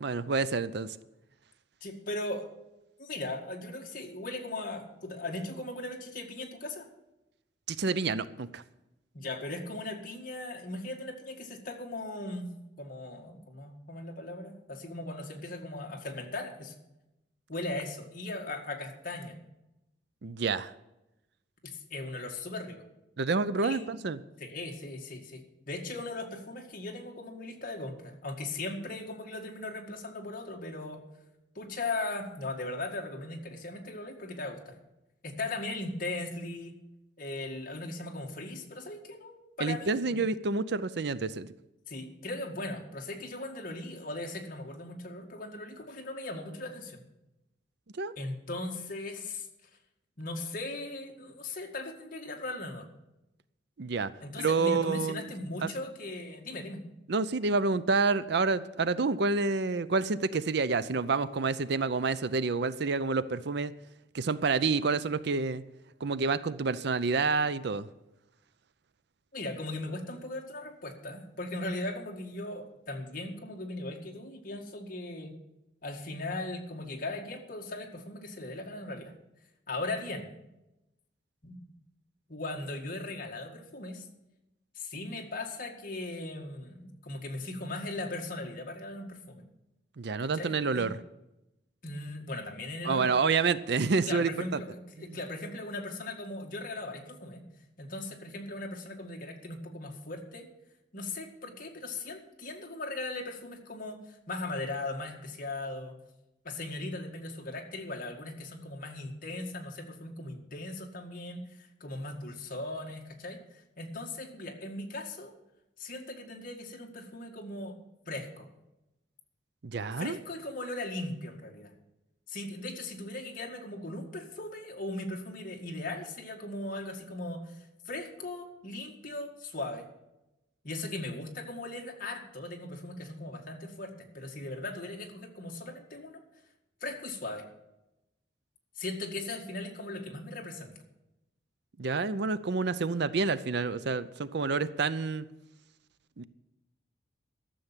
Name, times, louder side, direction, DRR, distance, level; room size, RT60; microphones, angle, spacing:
voice 1, 0.0-1.0 7.7-8.6 20.2-20.7 23.2-24.2 39.6-41.5 48.0-48.1 53.8-54.1 54.4-55.2 55.6-55.7 57.1-63.7 64.1-65.6 66.0-67.9 90.0-91.0 92.8-94.6 119.6-120.2 141.8-145.2 146.2-146.3, right 4 dB, 65° right, 15 dB, 0.6 m, -28 dB
voice 2, 1.8-2.5 3.0-6.9 9.1-12.5 12.8-16.7 17.5-19.4 21.6-22.9 23.6-23.9 24.4-31.0 31.6-34.8 35.2-36.8 37.2-40.2 41.9-47.0 48.2-49.5 50.2-52.9 54.2-56.8 69.3-75.4 75.8-79.1 79.7-80.3 81.4-81.6 82.3-84.1 84.8-89.4 90.2-90.9 91.8-93.2 94.1-97.4 97.8-100.5 100.9-106.0 106.4-115.3 115.8-117.8 118.1-118.5 120.0-121.7 122.3-129.8 130.6-136.2 136.8-137.5 138.8-140.7, left 2 dB, 50° left, 2 dB, 2.0 m, -38 dB
13.0 x 7.1 x 8.9 m, 0.92 s
head